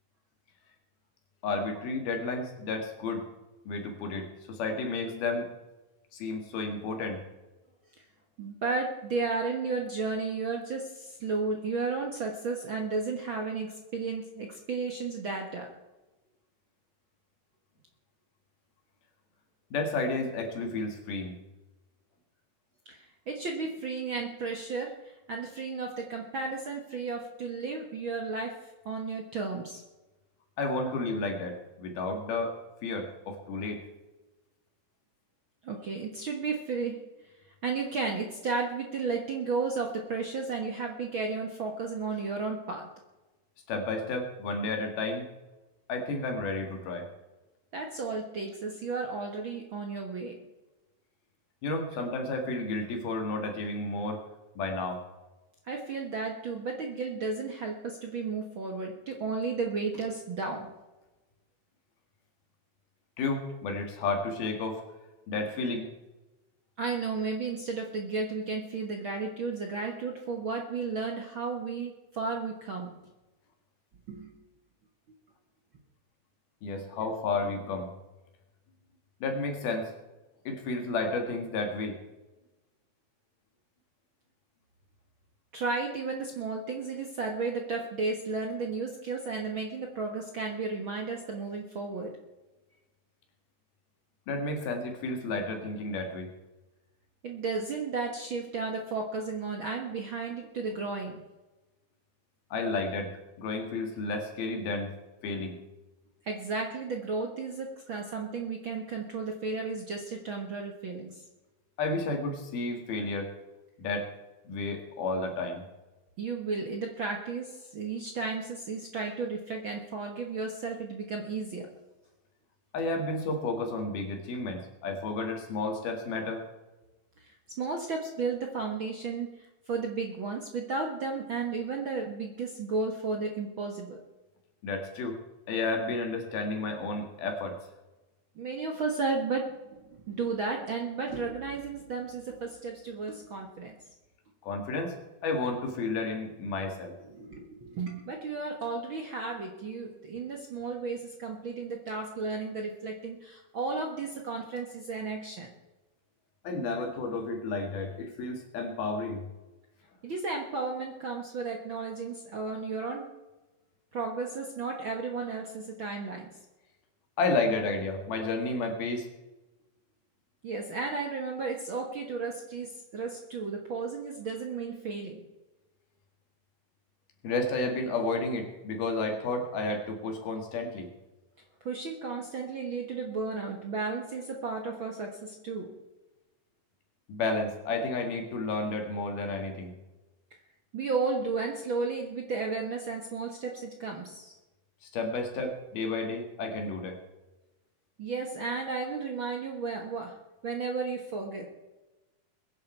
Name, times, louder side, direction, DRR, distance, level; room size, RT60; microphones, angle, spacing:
voice 1, 1.4-3.2 3.7-5.5 6.1-7.2 19.7-21.4 30.6-32.6 32.8-33.8 43.7-45.3 45.9-47.1 51.6-54.2 54.6-55.0 63.2-64.8 65.3-65.9 76.6-77.9 79.2-79.9 80.5-82.0 94.3-96.3 102.5-105.0 105.2-105.6 111.8-113.3 113.8-114.1 114.5-115.6 122.7-126.4 134.6-135.2 135.5-137.6 144.4-145.0 145.2-147.0 156.4-159.3 167.2-169.1 177.2-180.9 187.1-189.7 194.8-197.0, left 3 dB, 85° left, 3 dB, 4.0 m, -32 dB
voice 2, 8.4-15.7 22.9-28.6 28.8-29.8 35.6-37.0 37.6-42.9 47.7-50.4 55.7-60.7 66.8-72.9 74.1-74.3 85.5-92.1 97.2-101.2 106.2-111.1 116.2-121.7 127.2-129.3 129.7-134.0 138.4-139.5 139.9-143.7 147.1-155.5 160.0-163.1 163.9-166.3 170.4-175.2 181.6-185.7 190.7-194.3 198.0-200.1 200.4-201.5, right 4 dB, 55° right, 2 dB, 1.4 m, -33 dB
22.0 x 10.5 x 4.6 m, 1.1 s
omnidirectional pair, 4.2 m